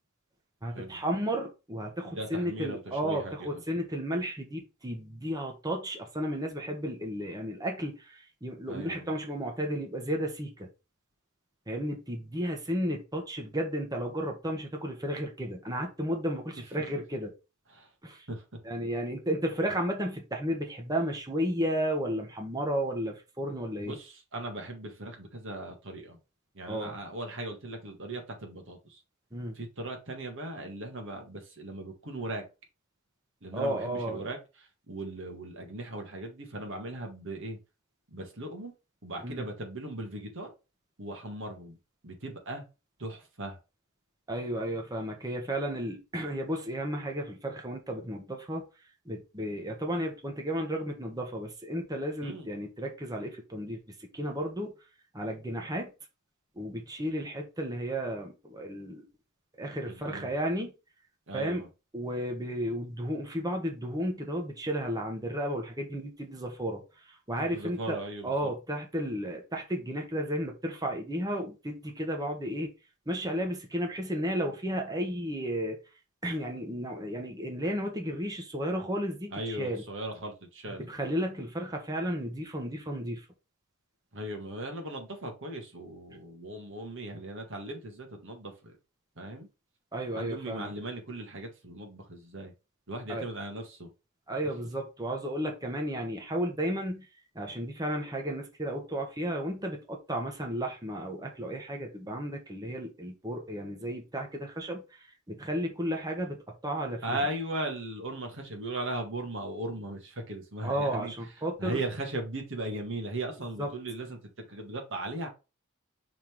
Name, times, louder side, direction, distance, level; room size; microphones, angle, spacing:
voice 1, 0.6-10.7 11.7-17.3 18.0-18.3 18.6-24.0 26.7-26.9 29.3-29.6 33.5-34.3 39.2-39.4 44.3-48.6 49.0-53.8 54.1-54.7 55.1-55.9 56.6-59.1 59.6-60.7 61.3-61.6 61.9-72.7 73.1-75.8 76.2-79.8 80.8-83.2 89.9-90.7 93.1-93.3 94.3-97.1 97.3-107.2 110.6-111.8 113.6-113.7, equal, 20° right, 1.2 m, -33 dB
voice 2, 2.1-3.6 8.7-9.1 17.7-17.9 18.3-18.4 23.8-26.2 26.5-29.0 29.5-32.4 33.4-34.4 34.9-37.6 38.1-38.7 39.0-40.5 41.0-41.8 42.0-42.6 43.0-43.6 52.2-52.5 59.9-60.3 61.3-61.7 67.4-68.5 79.3-80.9 84.1-88.7 89.2-89.5 90.1-92.5 92.9-93.9 107.0-111.1 111.6-114.2 114.5-115.3, right 1 dB, 60° right, 1.8 m, -38 dB
5.8 x 3.6 x 4.5 m
head